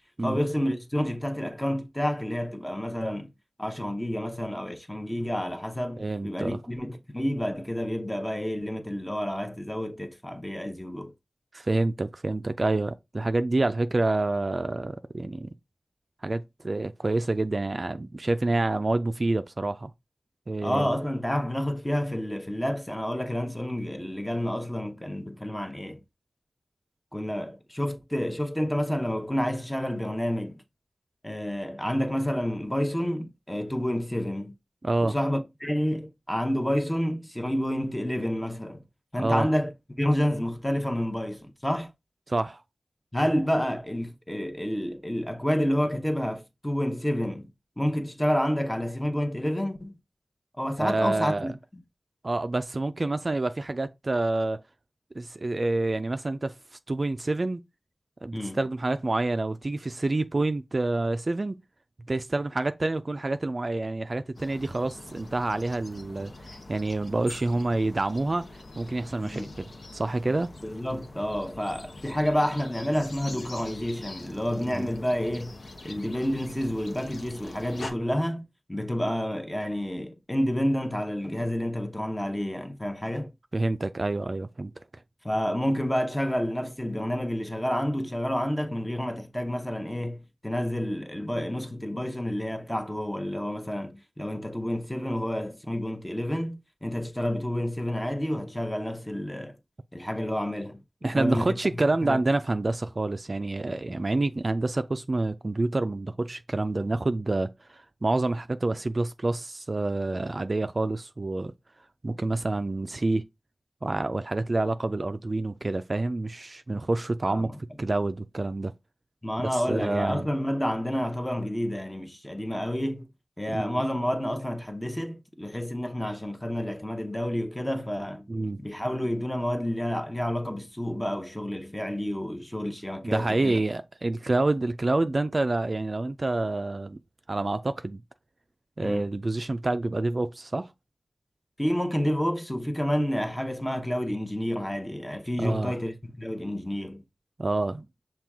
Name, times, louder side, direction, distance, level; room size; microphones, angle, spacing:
voice 1, 0.2-3.3 3.6-11.1 20.6-26.0 27.1-30.6 31.2-34.5 35.0-38.8 39.1-39.7 40.0-41.9 43.1-50.0 50.6-51.8 58.3-58.6 69.2-69.5 70.6-83.3 85.2-99.6 99.9-102.2 117.3-117.6 119.2-123.1 123.4-128.3 128.6-133.6 138.8-139.1 141.6-147.0, equal, 15° left, 0.8 m, -29 dB
voice 2, 6.0-6.6 11.5-15.5 16.2-19.9 20.5-20.9 34.8-35.1 39.2-39.5 42.3-42.6 50.8-51.5 52.2-54.6 55.2-56.5 56.9-57.6 58.2-61.6 62.1-68.5 68.8-69.5 69.9-70.5 74.6-74.9 83.5-84.7 101.0-111.5 112.0-113.2 113.8-117.5 117.8-118.7 119.4-120.3 123.5-123.8 128.3-128.6 133.0-137.0 137.3-138.0 138.8-140.7 145.4-145.8 147.4-147.9, right 2 dB, 50° right, 0.3 m, -27 dB
sound 1, 64.4-77.9, left 2 dB, 75° left, 0.7 m, -44 dB
5.9 x 2.3 x 3.5 m
wide cardioid pair, 55°, 0 cm